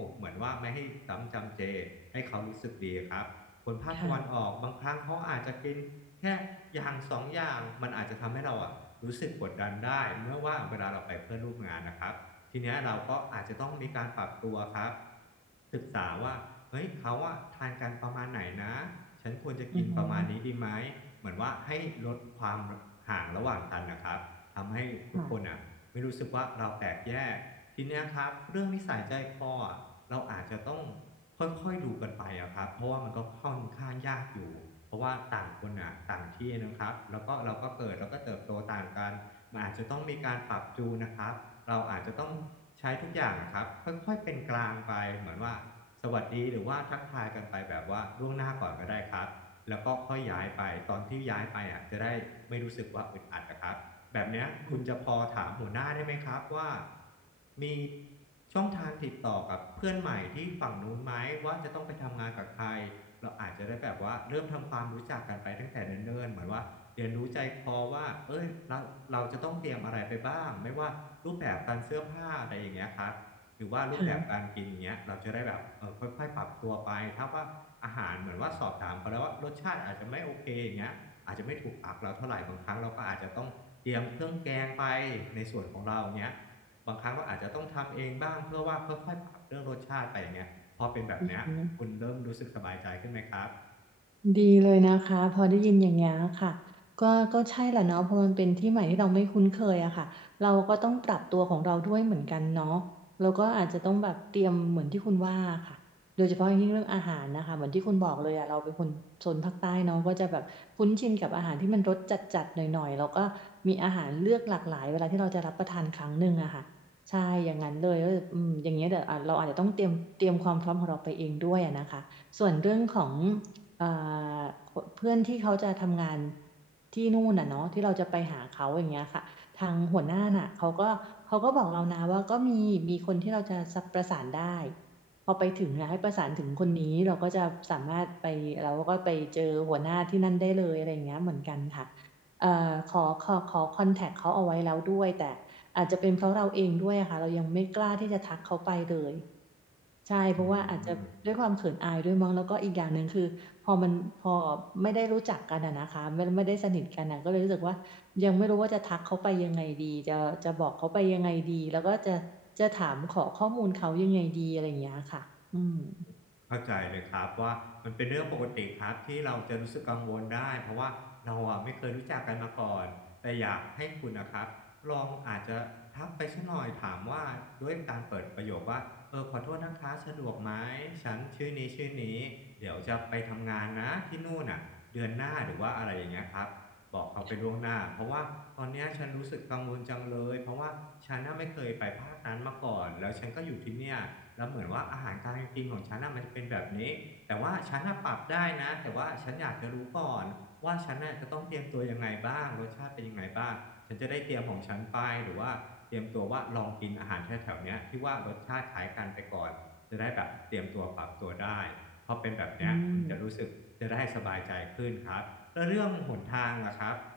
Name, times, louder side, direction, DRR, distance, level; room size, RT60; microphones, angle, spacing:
voice 1, 0.0-1.9 2.1-3.2 3.7-5.9 6.2-8.7 9.0-12.1 12.5-14.9 15.7-16.4 16.7-18.9 19.2-20.9 21.2-22.8 23.0-24.2 24.6-25.0 25.3-25.6 25.9-27.4 27.8-29.8 30.1-31.0 31.4-34.6 34.9-39.2 39.5-41.3 41.7-42.4 42.8-45.6 46.0-49.3 49.7-53.7 54.1-56.8 57.6-57.9 58.5-62.9 63.2-66.6 67.0-70.9 71.2-73.1 73.6-77.5 77.8-80.9 81.3-83.5 83.8-86.3 86.9-89.2 89.5-90.5 90.8-91.5 91.8-93.5 150.4-151.1 166.5-171.0 171.2-172.9 173.2-174.5 174.8-178.8 179.1-182.3 182.6-184.6 184.9-186.5 186.9-188.3 188.6-190.7 191.1-194.1 194.4-197.0 197.3-200.4 200.6-203.6 203.9-205.6 205.9-209.6 209.9-211.7 212.1-213.5 213.8-215.3 215.6-217.0, left 3 dB, 60° left, 6 dB, 1.0 m, -36 dB
voice 2, 3.9-4.3 19.7-20.3 25.1-25.3 42.3-42.5 54.7-54.8 73.9-74.2 91.2-91.7 94.2-96.5 97.0-102.8 103.2-105.8 106.2-116.6 117.1-123.4 123.8-126.3 126.9-133.7 133.9-134.7 135.3-141.9 142.4-149.2 150.1-151.0 151.2-162.2 162.6-165.2 165.5-165.9 212.6-213.2, right 2 dB, 25° right, 11 dB, 0.3 m, -29 dB
18.5 x 7.6 x 3.1 m, 1.1 s
head